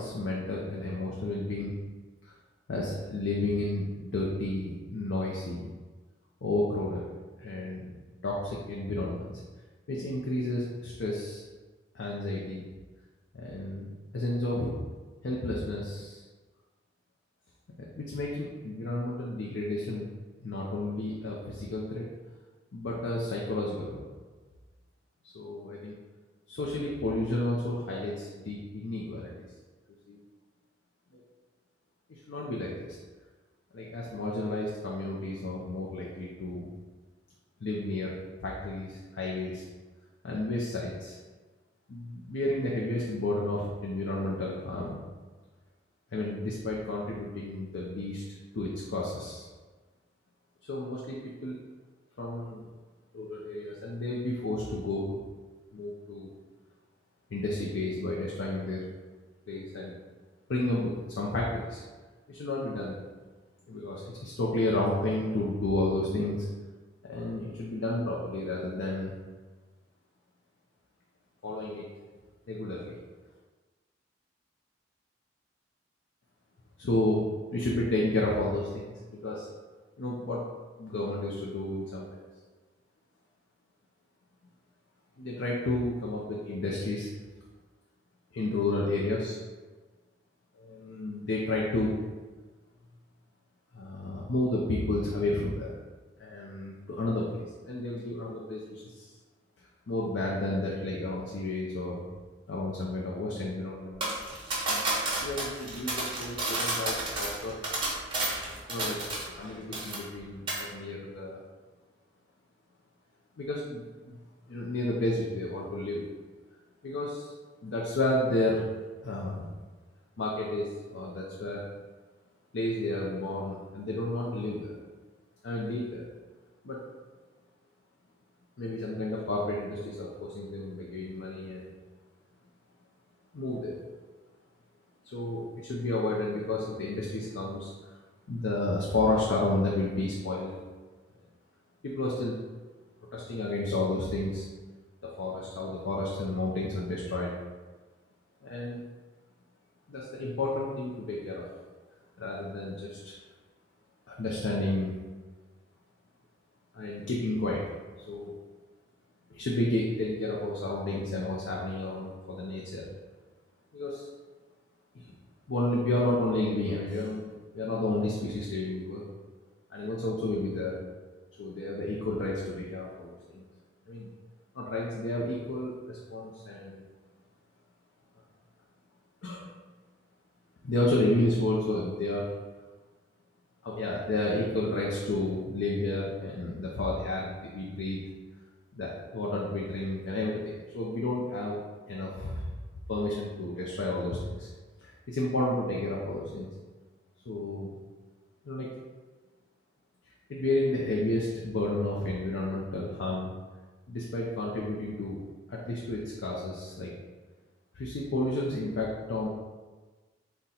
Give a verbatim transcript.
mental and emotional well-being as living in dirty, noisy, overcrowded, and toxic environments, which increases stress, anxiety, and a sense of helplessness, uh, which making environmental degradation not only a physical threat but a psychological one. So I think socially pollution also highlights deep inequalities. If you see, like it should not be like this. Like as marginalized communities are more likely to live near factories, highways, and waste sites, bearing the heaviest burden of environmental harm. I mean, despite contributing the least to its causes. So mostly people from rural areas, and they'll be forced to go move to intercities by destroying their place and bring up some factories. It should not be done because it's, it's totally a wrong thing to do all those things, and it should be done properly rather than following it regularly. So we should be taking care of all those things because you know what government used to do in sometimes they try to come up with industries in rural areas, and they try to uh, move the peoples away from there and to another place, and they'll give another place which is more bad than that, like around sewage or around some kind of worst environment. They will give the same kind of water, you know, like communication between uh, near the, because you know near the place which they want to live, because that's where their uh, market is, or that's where place they are born, and they don't want to live there. I mean, live there, but maybe some kind of corporate industries are forcing them by giving money and move there. So it should be avoided because if the industries comes, the forest around that will be spoiled. People are still protesting against all those things. The forest, how the forests and mountains are destroyed, and that's the important thing to take care of, rather than just understanding and keeping quiet. So we should be ta- taking care of our surroundings and what's happening around for the nature, because only we are not only living here. We are, we are not the only species living in the world. Animals also will be there, so they have the equal rights to take care of all those things. I mean, not rights; they have equal response, and they also live in this world, so they are. Oh yeah, they have equal rights to live here, and the for the air that we breathe, the water we drink, and everything. So we don't have enough permission to destroy all those things. It's important to take care of all those things. So, you know, like it bearing the heaviest burden of environmental harm, despite contributing to at least to its causes. Like if you see pollution's impact on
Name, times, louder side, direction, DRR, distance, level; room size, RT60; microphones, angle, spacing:
voice 1, 0.0-1.8 2.2-2.3 2.7-5.7 6.4-7.0 7.4-8.0 8.2-9.3 9.9-11.4 11.9-12.7 13.3-13.9 14.1-14.8 15.2-16.2 17.8-20.1 20.4-22.0 22.7-24.1 25.3-25.9 26.5-29.3 30.1-30.2 32.1-33.0 33.7-36.7 37.6-38.2 38.4-39.6 40.2-41.2 41.9-45.0 46.1-48.2 48.5-49.5 50.7-51.6 52.2-52.6 53.1-55.2 55.7-56.3 57.3-58.8 59.5-59.9 60.5-61.8 62.3-63.0 63.7-66.5 67.1-69.1 71.4-71.8 72.5-73.0 76.8-77.2 77.5-79.5 80.0-80.4 80.8-82.2 85.2-87.1 88.3-89.4 90.6-91.9 93.7-95.7 96.2-99.1 99.9-102.1 102.5-104.0 105.2-107.6 108.7-109.0 109.3-111.4 113.4-114.2 114.5-116.1 116.8-117.3 117.6-118.7 119.0-119.5 120.2-121.7 122.5-124.7 125.4-126.0 126.6-126.8 128.6-131.7 133.3-133.8 135.0-138.0 138.3-140.5 141.8-142.4 143.1-144.5 145.0-147.4 148.4-148.8 149.9-151.5 152.2-153.1 154.1-154.9 156.7-157.6 158.1-158.3 159.3-162.8 163.7-164.1 164.9-165.0 165.5-169.0 169.7-170.7 171.4-173.4 173.9-174.1 174.5-176.8 179.2-179.5 180.6-182.3 183.6-188.0 188.7-191.6 191.9-192.5 192.9-194.5 194.8-196.5 197.3-197.8 198.4-198.7 200.3-203.3 203.9-205.2 205.5-206.9 207.8-209.3, left 2 dB, 90° left, -3 dB, 0.5 m, -31 dB
sound 1, 104.0-109.4 109.7-110.2 110.5-110.7, right 2 dB, 25° right, 0.8 m, -31 dB
3.8 x 2.2 x 4.2 m, 1.3 s
head